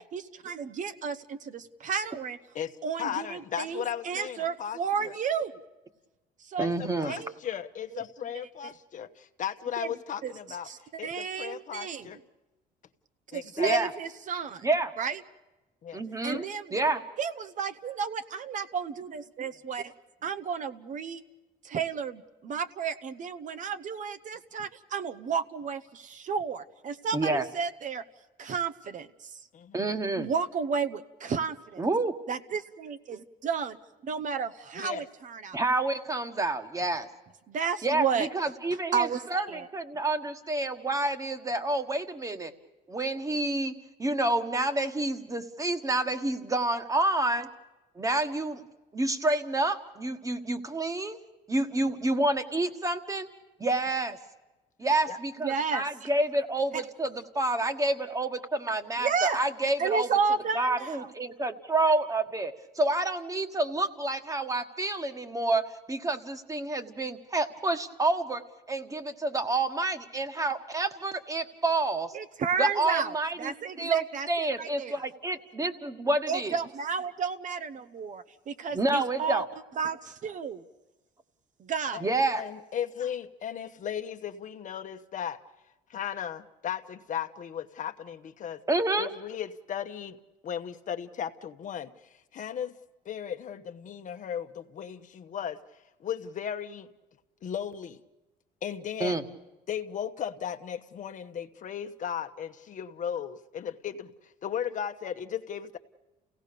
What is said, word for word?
He's trying to get us into this pattern it's on pattern. That's things what I was answered saying, for you. So it's mm-hmm. a posture. It's a prayer posture. That's what I was talking about. It's a prayer posture. To exactly. save his son. Yeah. Right? Yeah. Mm-hmm. And then yeah. he was like, you know what? I'm not going to do this this way. I'm going to re-tailor my prayer. And then when I do it this time, I'm going to walk away for sure. And somebody yes. said there, confidence. Mm-hmm. Walk away with confidence Woo. That this thing is done, no matter how yes. it turns out. How it comes out, yes. That's yes, what because even his servant saying. Couldn't understand why it is that, oh, wait a minute. When he, you know, now that he's deceased, now that he's gone on, now you you straighten up, you you you clean, you you you want to eat something? Yes. Yes, because yes. I gave it over to the Father. I gave it over to my master. Yes. I gave it over to the God now. Who's in control of it. So I don't need to look like how I feel anymore because this thing has been pushed over and give it to the Almighty. And however it falls, it the Almighty out. Still exact, stands. It right it's there. Like, it. this is what it, it is. Don't, now it don't matter no more because no, it's it all don't. About you. God. Yeah. And if we and if ladies, if we notice that Hannah, that's exactly what's happening because mm-hmm. if we had studied when we studied chapter one, Hannah's spirit, her demeanor, her the way she was, was very lowly. And then mm. they woke up that next morning, they praised God, and she arose. And the it, the, the word of God said it just gave us that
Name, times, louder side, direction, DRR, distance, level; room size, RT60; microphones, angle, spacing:
voice 1, 0.1-2.4 2.8-5.6 6.4-6.7 7.0-7.3 7.9-8.0 8.6-8.7 9.8-9.9 10.2-10.3 10.7-12.1 13.3-14.7 15.0-15.2 16.2-16.8 17.2-19.9 20.2-21.2 21.6-28.0 28.4-29.4 30.2-31.8 32.3-33.8 34.0-35.6 37.5-38.3 38.9-39.7 55.4-56.1 59.0-59.4 59.8-61.1 72.1-74.3 74.6-75.0 76.3-79.5 79.8-80.6 81.6-82.0, right 6 dB, 50° right, 11 dB, 0.9 m, -32 dB
voice 2, 3.0-5.1 6.6-10.7 11.0-12.2 13.3-13.8 15.8-16.0 16.3-16.5 29.5-30.0 34.8-35.1 55.1-55.2 81.9-82.1 82.3-85.4 85.9-88.6 89.0-90.2 90.4-92.7 93.0-95.6 96.0-96.9 97.4-98.0 98.6-99.2 99.7-103.9 104.2-105.8, left 9 dB, 50° left, 8 dB, 1.0 m, -36 dB
voice 3, 6.6-7.1 13.6-13.9 14.6-14.9 15.9-16.4 16.7-17.0 27.1-27.4 29.7-30.3 31.8-32.1 35.5-37.1 37.8-42.5 42.9-43.7 44.0-47.5 47.9-48.6 48.9-51.2 51.5-53.3 53.6-54.2 54.8-60.1 60.5-68.4 68.7-72.1 72.6-76.6 78.7-79.5 82.0-82.4 88.7-89.1 99.0-99.2, right 2 dB, 20° right, 9 dB, 1.5 m, -28 dB
29.0 x 17.0 x 6.8 m, 1.1 s
cardioid pair, 110°, 17 cm